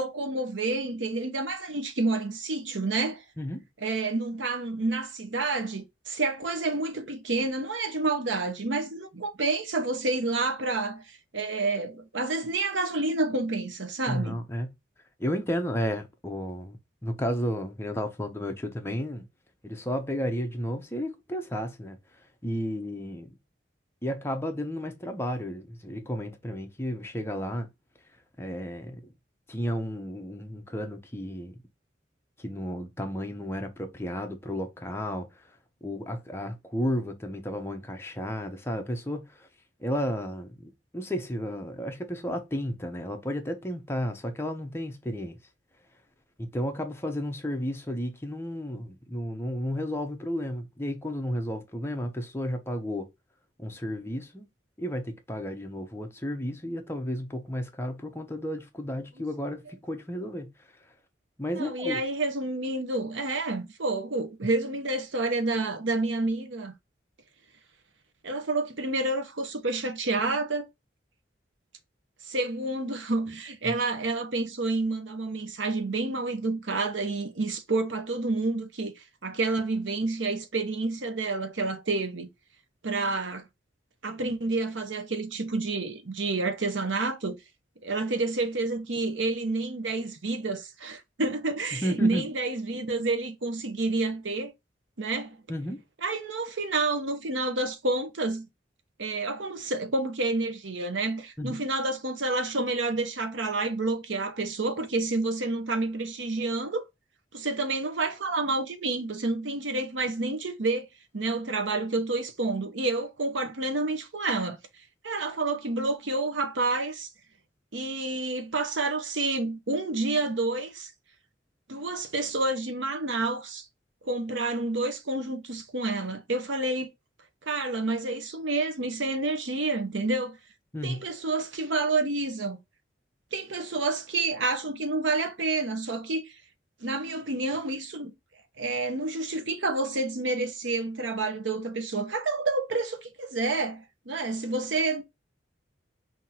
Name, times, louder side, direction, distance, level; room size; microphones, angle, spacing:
voice 1, 0.0-3.2 3.8-14.4 61.5-66.7 68.2-70.7 72.3-78.9 79.2-82.3 82.8-83.4 84.0-87.4 87.8-94.5 95.0-95.4 96.0-98.5 99.0-106.8 107.3-110.9 111.1-114.6 115.0-117.1 117.7-120.9 121.7-123.7 124.0-126.9 127.4-130.4 130.8-132.6 133.3-136.2 136.8-138.1 138.6-145.0, right 2 dB, 85° right, 0.9 m, -29 dB
voice 2, 14.1-14.7 15.2-16.8 17.0-19.3 19.6-22.0 22.4-23.4 24.0-27.7 28.4-29.1 29.5-31.6 32.4-35.4 35.8-39.5 39.8-45.4 46.4-53.1 53.6-54.5 54.8-60.5 61.4-62.0 73.6-73.7 91.7-92.2 95.5-95.8 101.4-101.6 130.7-131.1, equal, 15° left, 0.7 m, -33 dB
5.7 x 2.8 x 2.8 m
head